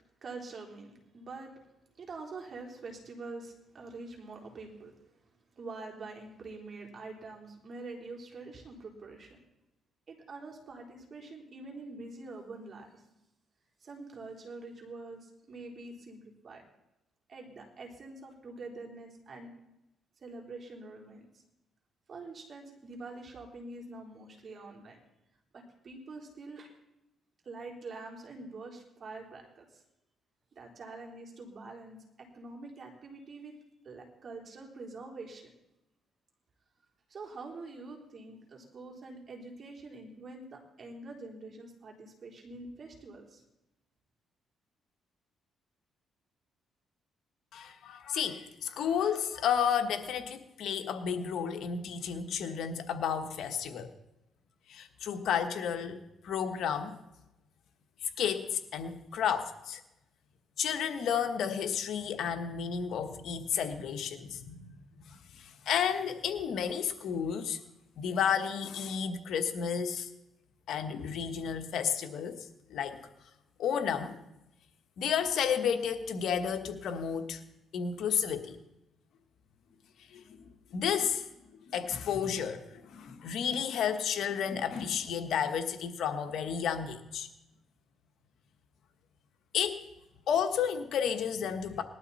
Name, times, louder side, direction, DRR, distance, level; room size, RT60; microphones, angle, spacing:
voice 1, 0.2-1.5 2.0-9.4 10.1-13.1 13.8-16.6 17.3-19.5 20.2-21.4 22.1-25.0 25.5-26.7 27.4-29.8 30.6-33.5 33.8-35.5 37.1-43.4, right 3 dB, 50° right, 1 dB, 3.8 m, -45 dB
voice 2, 47.5-53.9 54.7-57.0 58.0-59.8 60.6-64.8 65.4-67.6 68.0-70.1 70.7-73.0 73.6-74.1 75.0-77.4 77.7-78.6 80.1-80.2 80.7-81.3 81.5-87.3 89.5-89.8 90.3-91.8, left 7 dB, 75° left, 6 dB, 1.4 m, -32 dB
19.5 x 12.0 x 4.2 m, 0.91 s
cardioid pair, 90°, 0 cm